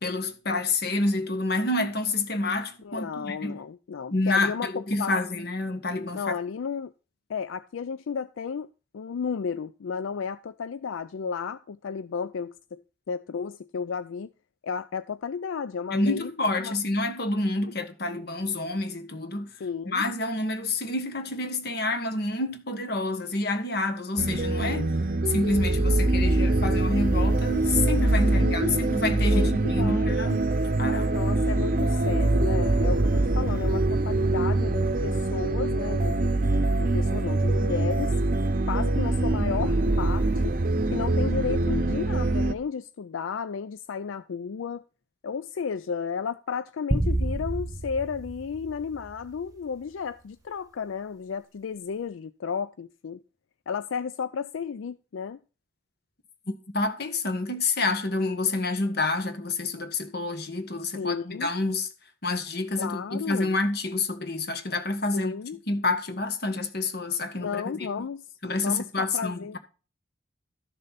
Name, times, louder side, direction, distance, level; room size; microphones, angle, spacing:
voice 1, 0.0-3.6 4.1-6.2 15.9-19.5 19.8-24.9 25.3-30.5 30.8-31.2 56.5-61.9 62.2-65.3 65.7-67.9 68.4-69.6, left 2 dB, 55° left, 1.5 m, -28 dB
voice 2, 2.8-5.1 6.1-6.9 7.3-12.8 13.1-14.3 14.6-16.3 16.6-16.8 19.6-20.0 28.2-28.8 29.3-30.2 31.1-36.5 36.8-38.1 38.6-40.6 40.9-44.8 45.2-53.2 53.7-55.4 60.9-61.5 62.8-63.5 65.1-65.6 67.4-68.2 68.6-69.6, left 6 dB, 85° left, 0.4 m, -33 dB
sound 1, 24.2-42.5, right 2 dB, 45° right, 0.7 m, -24 dB
sound 2, 46.9-49.4, right 1 dB, 20° right, 1.1 m, -29 dB
13.0 x 6.6 x 4.2 m
head